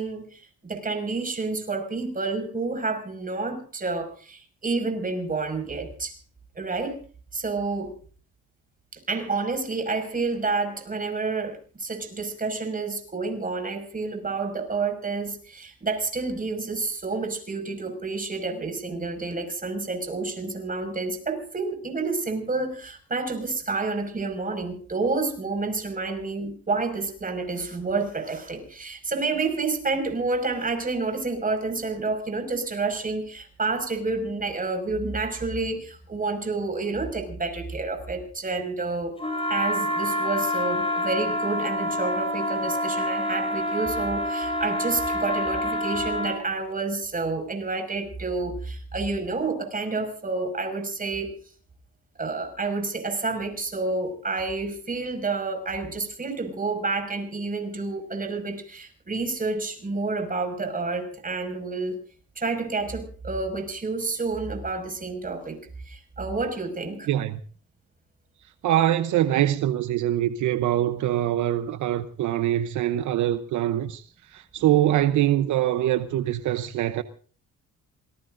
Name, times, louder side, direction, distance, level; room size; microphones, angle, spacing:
voice 1, 0.0-6.1 6.6-7.0 7.3-8.0 8.9-39.1 39.5-51.4 52.2-62.0 62.4-67.1, right 3 dB, 30° right, 5.7 m, -29 dB
sound 1, 39.2-46.4, left 1 dB, 20° left, 8.0 m, -27 dB
voice 2, 67.1-67.4 68.6-74.0 74.3-77.0, right 12 dB, 80° right, 0.8 m, -23 dB
27.5 x 19.0 x 2.6 m
cardioid pair, 90°, 30 cm